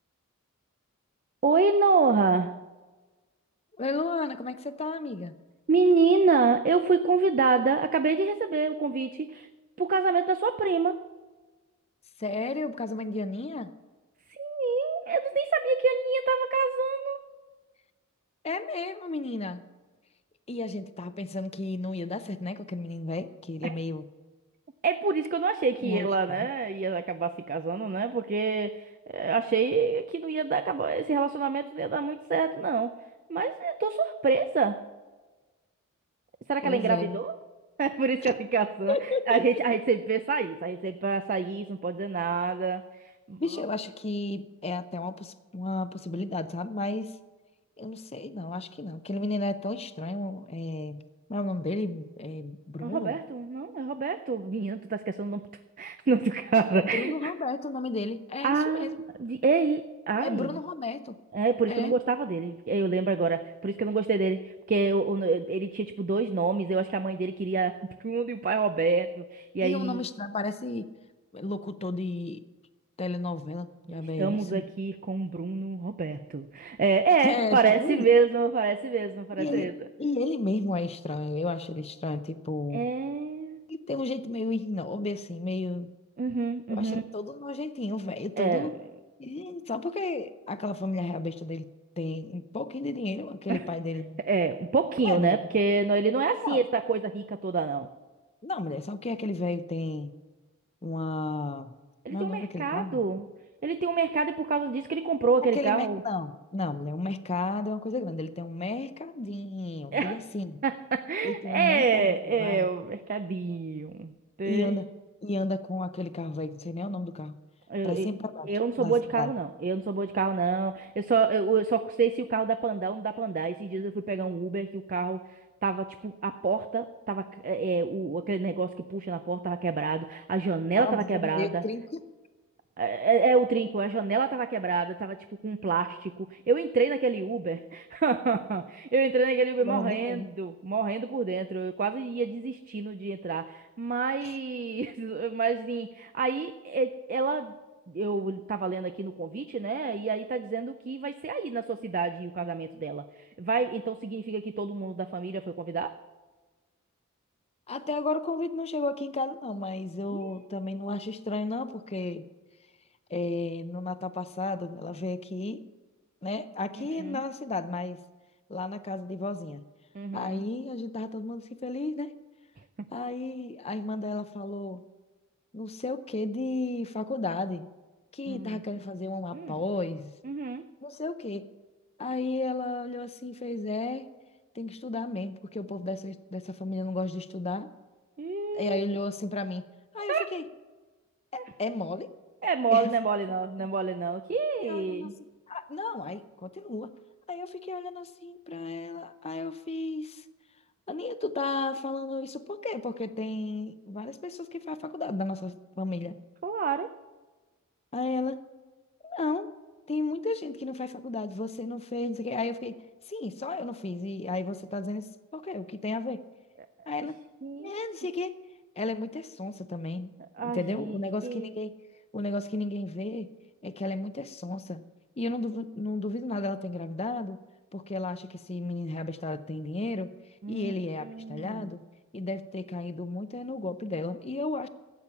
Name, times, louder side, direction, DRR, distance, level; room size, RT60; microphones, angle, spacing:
voice 1, 1.4-2.6 5.7-9.5 9.8-11.0 14.3-17.2 23.6-23.7 24.8-32.9 33.3-34.8 36.5-37.3 37.8-39.0 39.3-42.8 43.3-43.4 52.8-55.5 55.8-57.3 58.4-60.6 61.3-64.4 64.7-67.8 68.0-70.1 73.9-79.7 82.7-83.6 86.2-87.0 88.4-88.7 93.5-93.6 94.3-97.9 102.1-103.3 103.6-106.0 109.9-110.2 110.6-114.1 114.4-114.8 117.7-118.1 118.4-125.2 125.6-131.6 132.8-135.2 135.4-147.5 147.9-153.0 153.4-155.9 160.1-160.3 160.8-161.0 166.8-167.2 169.9-170.4 172.8-172.9 178.3-178.6 179.3-179.6 180.2-180.7 188.2-188.8 190.0-190.2 191.4-191.5 192.4-195.1 206.4-206.9 217.4-217.8 220.4-221.0 221.2-221.5 230.4-230.7 231.0-231.7, right 4 dB, 40° right, 10 dB, 0.4 m, -27 dB
voice 2, 3.8-5.3 12.2-13.7 18.4-19.6 20.5-24.1 25.8-26.5 36.6-37.2 38.3-38.4 38.9-39.4 43.4-47.1 47.8-51.0 51.3-53.1 56.7-59.0 60.2-61.2 61.7-61.9 69.6-70.9 71.3-72.4 73.0-74.6 77.2-78.0 79.4-79.7 80.0-82.9 83.7-85.9 86.7-88.7 89.2-91.7 92.0-94.2 95.0-95.4 96.4-96.6 98.4-100.1 100.8-101.7 102.1-103.0 105.5-110.6 111.2-112.1 112.4-112.7 114.4-114.8 115.2-117.4 117.8-118.5 118.8-119.3 130.8-132.0 139.6-140.3 144.2-144.4 157.7-162.2 163.1-165.6 166.2-168.0 168.5-169.6 170.1-172.1 172.9-174.8 175.5-177.7 178.1-180.1 180.8-181.4 182.0-184.1 184.5-187.7 188.5-189.7 189.9-190.4 191.3-192.1 192.4-192.9 193.6-193.7 194.6-195.1 195.5-196.9 197.3-200.2 200.9-206.2 207.9-208.4 209.0-209.5 209.9-212.8 213.1-215.1 215.3-216.2 216.9-217.1 217.6-218.4 218.8-220.1 220.4-221.7 222.1-223.3 223.6-224.8 225.2-227.4 227.7-230.1 230.5-231.8 232.1-234.7, left 2 dB, 30° left, 12 dB, 0.6 m, -33 dB
13.0 x 8.3 x 7.0 m, 1.2 s
head